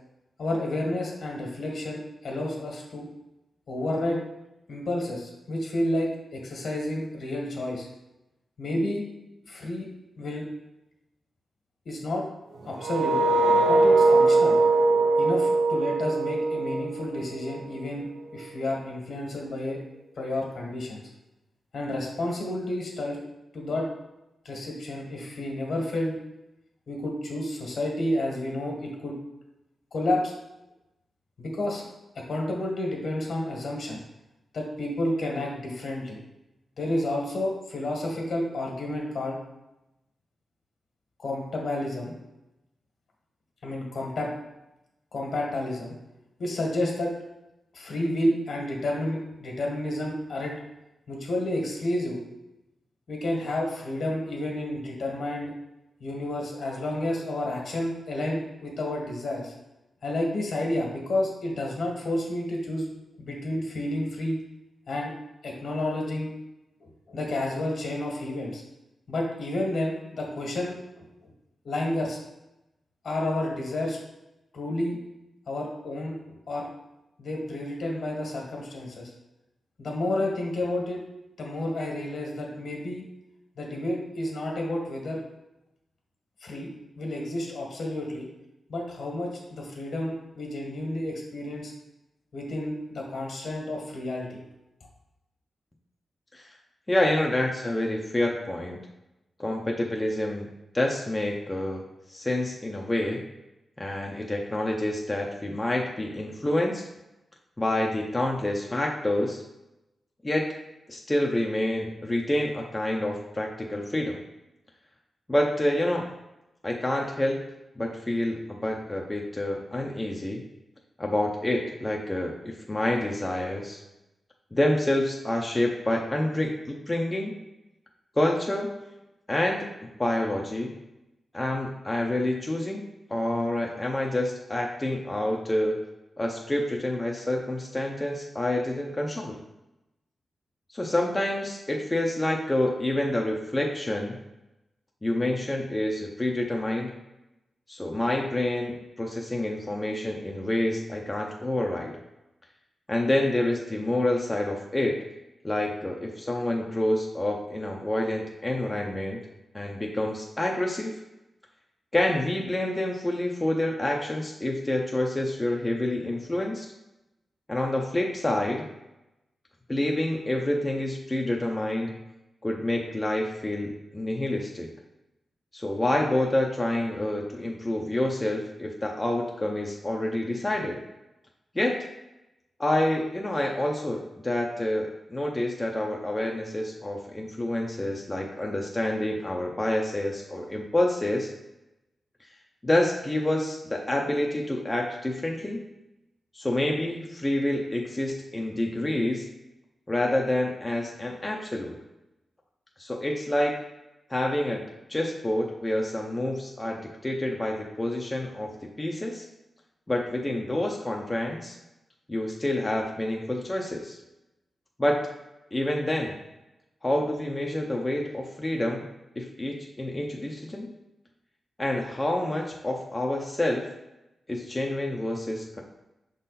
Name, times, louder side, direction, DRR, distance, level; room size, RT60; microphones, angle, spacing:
voice 1, 0.4-3.1 3.7-4.2 4.7-7.9 8.6-9.0 9.5-9.9 10.2-10.4 11.8-12.2 12.6-13.2 13.7-14.5 15.2-18.1 18.3-19.8 20.2-21.1 21.7-23.2 23.5-23.9 24.4-26.2 26.9-29.1 29.9-30.3 31.4-31.8 32.1-34.0 34.5-36.2 36.8-39.4 41.2-42.1 43.6-44.3 45.1-45.9 46.4-47.1 47.7-50.6 51.1-52.2 53.1-55.5 56.0-59.5 60.0-62.9 63.2-64.4 64.9-65.1 65.4-66.3 67.1-68.6 69.1-71.1 71.6-72.2 73.0-74.0 74.5-75.0 75.5-76.1 76.5-76.7 77.2-79.1 79.8-81.0 81.4-83.0 83.6-85.2 86.4-86.7 87.0-88.3 88.7-91.7 92.3-94.4, left 1 dB, 65° left, -1 dB, 1.6 m, -30 dB
sound 1, 12.8-17.6, right 3 dB, 80° right, 0.9 m, -21 dB
voice 2, 96.9-98.8 99.4-100.5 100.7-101.8 102.1-103.2 103.8-106.8 107.6-109.4 110.2-110.4 110.9-114.2 115.3-116.1 116.6-117.4 117.8-120.4 121.0-123.8 124.5-127.3 128.2-128.7 129.3-129.7 130.0-130.7 131.3-132.8 133.1-135.7 136.2-139.4 140.7-144.2 145.0-146.9 147.7-151.9 152.9-155.0 155.4-159.2 159.5-161.0 161.9-166.7 167.5-168.7 169.7-171.9 172.4-174.7 175.5-180.8 181.5-181.9 182.6-191.3 192.6-195.6 196.3-199.3 199.9-201.7 202.8-203.6 204.1-204.6 204.9-209.2 209.9-211.6 212.1-214.0 214.8-215.0 215.5-216.2 216.8-218.8 219.2-220.7 221.6-223.7 224.3-225.6, left 1 dB, 20° left, 0 dB, 0.6 m, -28 dB
6.0 x 3.9 x 4.1 m, 0.93 s
wide cardioid pair, 115°, 0 cm